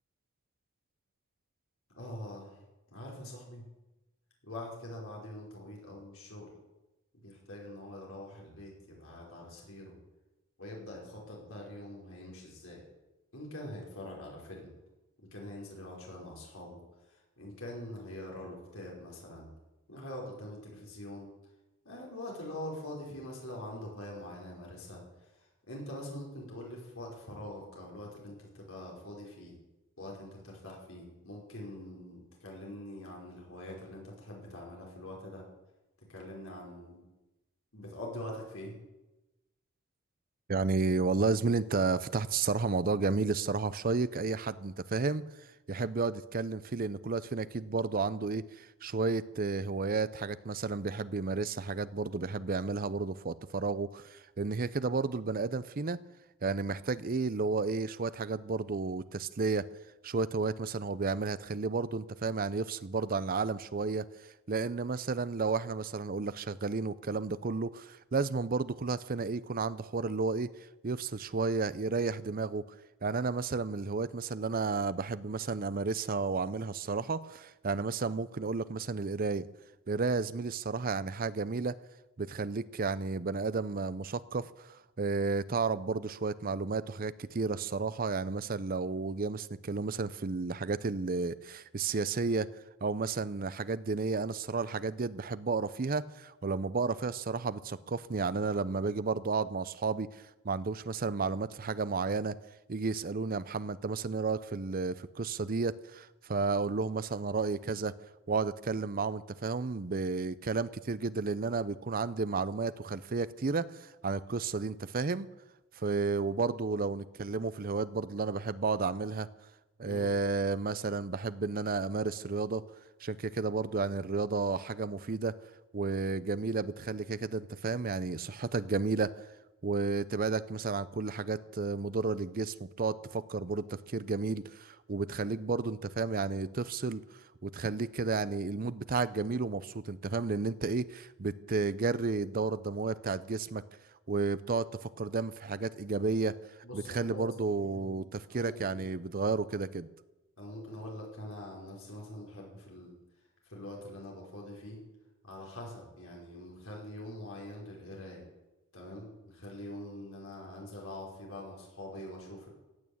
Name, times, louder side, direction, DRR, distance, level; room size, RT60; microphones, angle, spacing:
voice 1, 2.0-2.6 2.9-3.6 4.4-6.5 7.2-10.0 10.6-12.8 13.3-14.7 15.3-16.8 17.1-19.5 19.9-21.3 21.8-29.6 30.0-35.4 36.1-37.0 37.7-38.7 119.8-120.1 146.6-149.0 150.4-152.9 153.4-154.8 155.2-158.3 158.7-162.5, left 1 dB, 65° left, -2 dB, 5.2 m, -44 dB
voice 2, 40.5-45.2 45.7-56.0 56.4-59.6 60.0-64.0 64.5-70.5 70.8-72.6 73.0-79.5 79.9-81.8 82.2-92.5 92.8-100.1 100.4-102.3 102.7-107.9 108.3-115.3 115.8-119.3 119.8-122.6 123.0-125.3 125.7-129.1 129.6-137.0 137.4-143.6 144.1-146.3 146.7-149.9, right 4 dB, 40° right, 16 dB, 0.6 m, -32 dB
16.0 x 8.7 x 8.7 m, 1.0 s
head